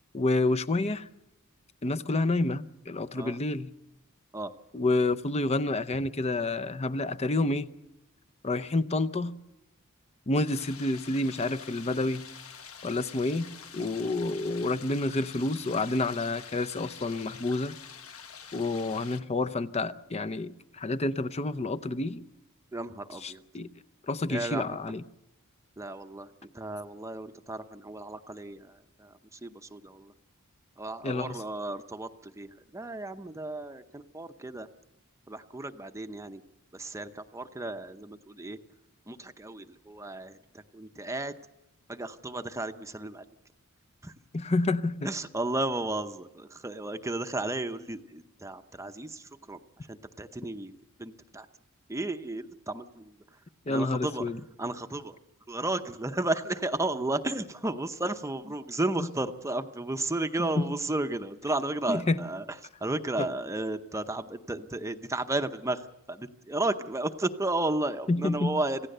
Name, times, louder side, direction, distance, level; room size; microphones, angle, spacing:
voice 1, 0.1-1.1 1.8-3.7 4.7-7.7 8.4-9.4 10.3-12.3 12.8-17.8 18.5-22.2 23.1-23.7 24.1-25.0 31.0-31.4 44.3-45.1 53.7-54.4 58.9-59.1 60.4-60.7 61.9-62.2 63.2-63.3 68.1-68.6, left 2 dB, 30° left, 0.7 m, -29 dB
sound 1, 10.5-19.2, left 7 dB, 85° left, 1.4 m, -47 dB
voice 2, 22.7-23.4 24.3-24.8 25.8-26.3 26.5-29.1 29.4-30.1 30.8-34.7 35.3-36.4 36.7-38.6 39.1-40.4 40.7-41.4 41.9-43.2 44.0-44.1 45.0-49.6 49.9-50.7 51.0-51.5 51.9-53.1 53.7-54.2 54.6-55.2 55.5-62.4 62.8-68.8, right 2 dB, 15° right, 0.8 m, -33 dB
27.0 x 16.0 x 6.7 m
head